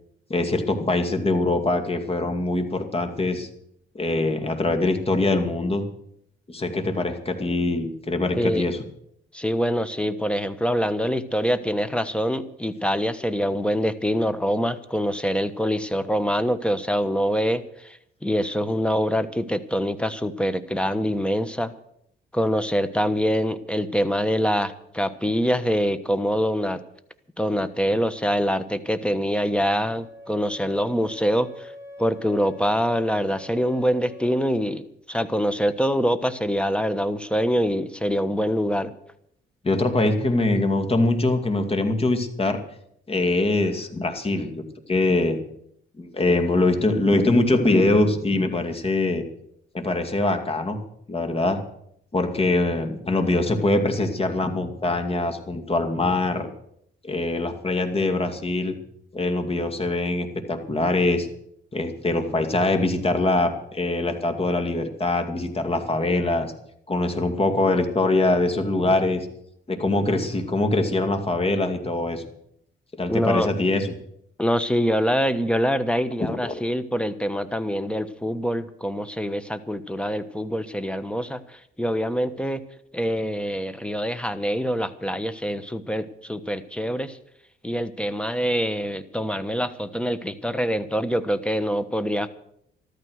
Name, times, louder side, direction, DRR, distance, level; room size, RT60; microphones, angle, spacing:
voice 1, 0.3-3.5 3.9-5.8 6.5-8.8 39.6-42.6 43.1-44.6 44.9-45.4 46.0-49.2 49.7-50.8 51.1-51.6 52.1-56.5 57.0-58.7 59.1-61.3 61.7-66.5 66.9-69.3 69.7-72.2 73.0-73.9 76.2-76.6, left 2 dB, 30° left, 6 dB, 2.3 m, -23 dB
voice 2, 9.3-21.7 22.3-26.8 27.4-31.7 32.0-38.9 73.1-73.5 74.4-82.6 82.9-87.2 87.6-92.3, equal, 5° left, 12 dB, 1.2 m, -25 dB
Wind instrument woodwind instrument, 30.0-34.5, left 1 dB, 15° right, 2.8 m, -43 dB
13.5 x 13.0 x 6.5 m, 0.72 s
cardioid pair, 90°, 20 cm